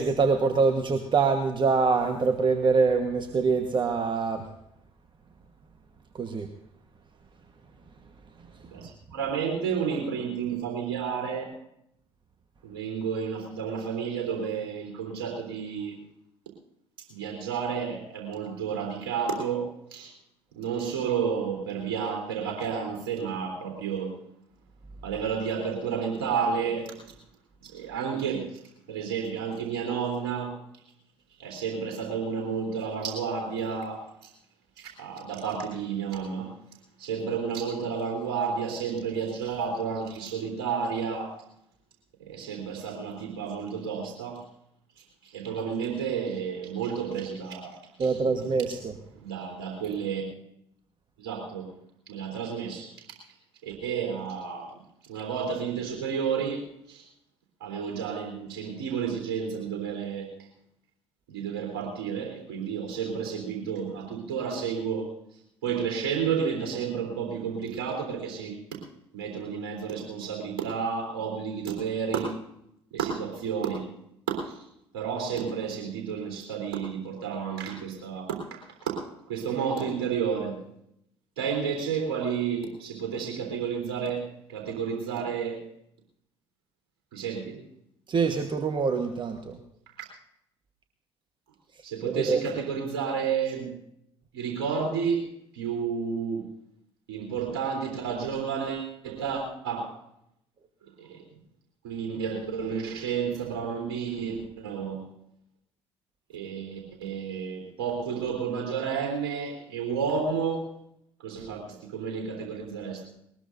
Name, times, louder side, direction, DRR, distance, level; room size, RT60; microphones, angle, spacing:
voice 1, 0.0-4.4 6.1-6.5 48.0-48.9 88.1-89.6 92.1-92.4, right 4 dB, 35° right, 6 dB, 1.3 m, -24 dB
voice 2, 8.7-11.5 12.6-16.0 17.1-20.1 20.6-24.2 25.0-27.0 27.6-28.6 28.9-30.6 31.4-34.3 34.8-36.5 37.0-41.3 42.3-44.4 45.2-48.2 49.2-50.2 51.2-51.7 52.1-52.9 53.6-54.7 55.0-57.1 57.6-60.3 61.3-65.1 65.6-68.8 69.1-72.4 72.9-73.9 74.3-74.6 74.9-80.6 81.4-85.6 87.1-87.6 90.0-90.1 91.8-93.7 94.3-95.3 95.5-96.5 97.1-100.0 101.0-101.2 101.8-105.0 106.3-110.7 111.2-113.0, right 6 dB, 65° right, -1 dB, 3.6 m, -31 dB
21.0 x 20.0 x 2.7 m, 0.77 s
figure-of-eight pair, 55°, 14 cm